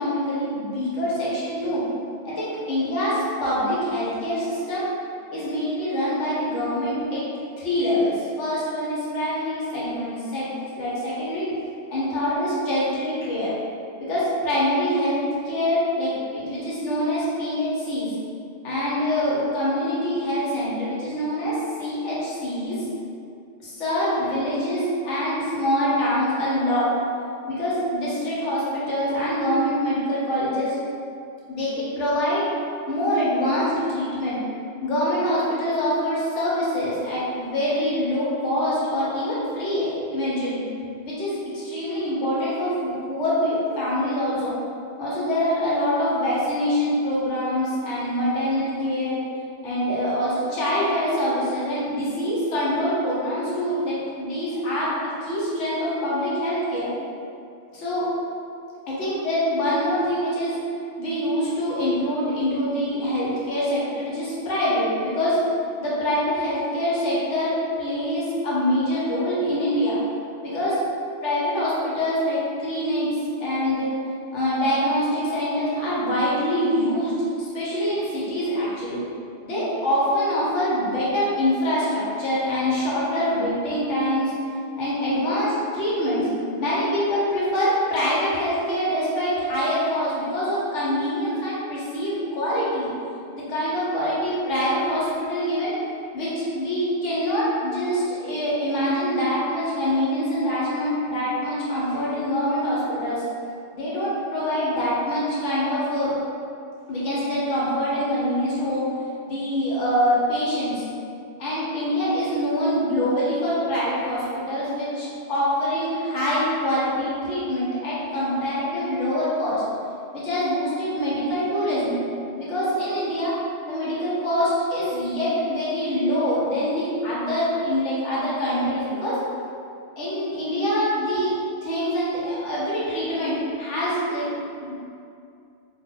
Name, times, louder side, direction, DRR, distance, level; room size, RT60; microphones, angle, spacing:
voice 1, 0.0-1.8 2.2-4.8 5.3-7.2 7.6-10.5 10.8-11.5 11.9-13.5 14.0-18.1 18.6-22.8 23.6-26.9 27.5-30.8 31.5-32.5 32.9-34.4 34.8-40.6 41.0-44.5 45.0-49.2 49.6-54.9 55.2-56.9 57.7-58.1 58.9-60.6 61.0-65.4 65.8-70.0 70.4-70.8 71.2-73.1 73.4-73.9 74.3-79.0 79.4-84.3 84.8-86.3 86.6-92.9 93.3-95.7 96.1-103.2 103.7-106.1 106.9-108.8 109.3-110.8 111.4-119.6 120.1-122.0 122.4-123.4 123.7-129.2 130.0-131.4 131.6-134.3 134.6-134.8, equal, 80° left, -8 dB, 1.2 m, -25 dB
2.5 x 2.1 x 3.6 m, 2.5 s
omnidirectional pair, 1.2 m